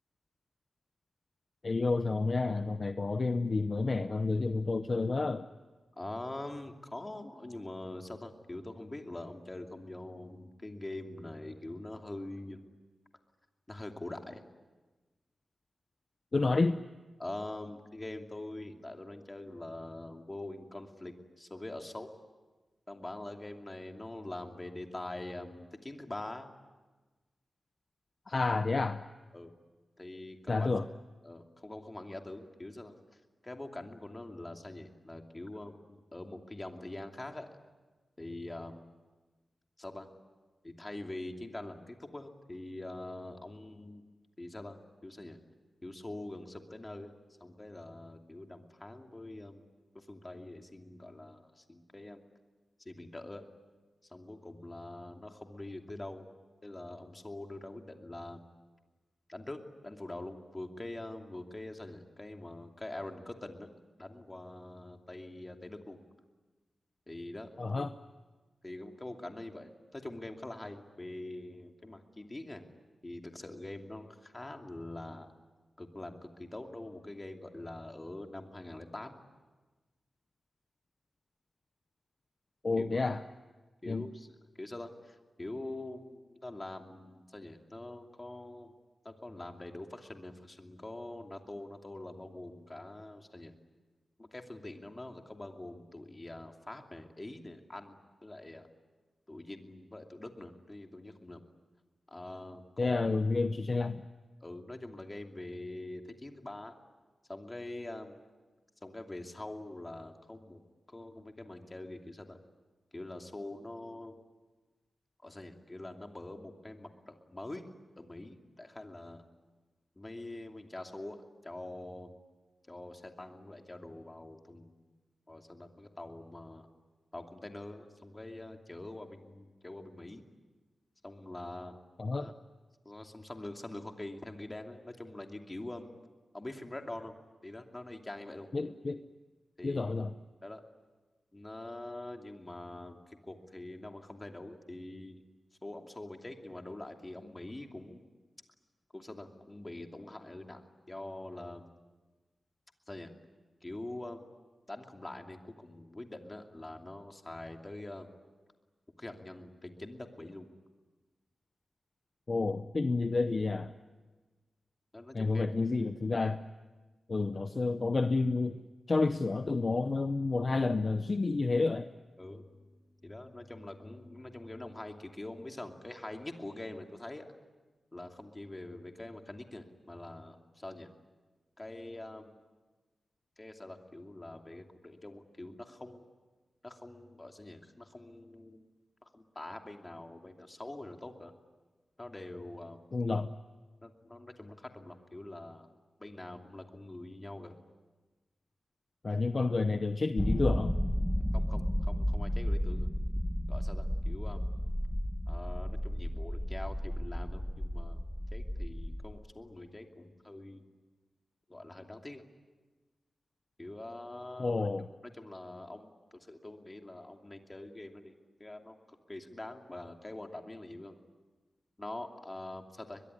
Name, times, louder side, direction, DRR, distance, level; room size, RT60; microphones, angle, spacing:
voice 1, 1.6-5.5 16.3-16.8 28.3-29.0 30.5-30.9 67.6-67.9 82.6-83.2 83.9-84.1 102.8-104.0 132.0-132.3 138.5-139.0 139.6-140.1 162.3-163.7 165.1-166.4 167.1-168.6 168.9-171.9 192.9-193.3 199.0-200.8 214.4-214.9, left 3 dB, 45° left, 10 dB, 0.8 m, -30 dB
voice 2, 6.0-12.6 13.7-14.4 17.2-22.1 22.9-26.5 29.3-29.5 30.0-30.7 31.2-32.9 33.4-37.5 38.2-38.8 39.8-40.1 40.6-44.0 44.4-45.4 45.8-47.1 47.4-49.6 49.9-52.2 52.8-53.5 54.1-56.3 56.6-58.4 59.3-63.7 64.0-66.0 67.1-67.5 67.8-67.9 68.6-72.6 73.0-75.3 75.8-79.2 82.8-83.1 83.8-84.3 84.6-88.7 89.0-93.5 94.2-98.7 99.3-101.4 102.1-103.0 104.4-106.7 107.3-108.2 108.8-110.6 110.9-112.4 112.9-114.2 115.2-117.7 118.0-119.2 120.0-122.1 122.7-124.9 125.3-126.7 127.1-130.2 131.0-131.8 132.2-132.3 132.8-135.9 136.3-137.1 137.4-138.5 139.6-140.0 140.4-140.6 141.3-145.2 145.6-148.1 148.9-151.6 152.9-153.1 153.6-154.3 154.7-158.1 159.0-160.5 164.9-165.5 172.2-172.5 173.0-177.3 177.9-180.9 181.6-182.4 183.4-186.0 186.6-188.6 189.0-191.3 192.0-192.8 193.8-195.7 196.0-197.6 201.3-202.9 203.5-204.5 205.3-208.0 208.3-210.6 211.5-212.2 213.6-214.7 215.0-218.1 218.4-221.0 221.8-223.0, left 2 dB, 25° left, 4 dB, 2.7 m, -44 dB
sound 1, 200.2-209.1, equal, 5° left, 1.1 m, -33 dB
23.0 x 21.5 x 9.9 m, 1.3 s
wide cardioid pair, 90°, 0 cm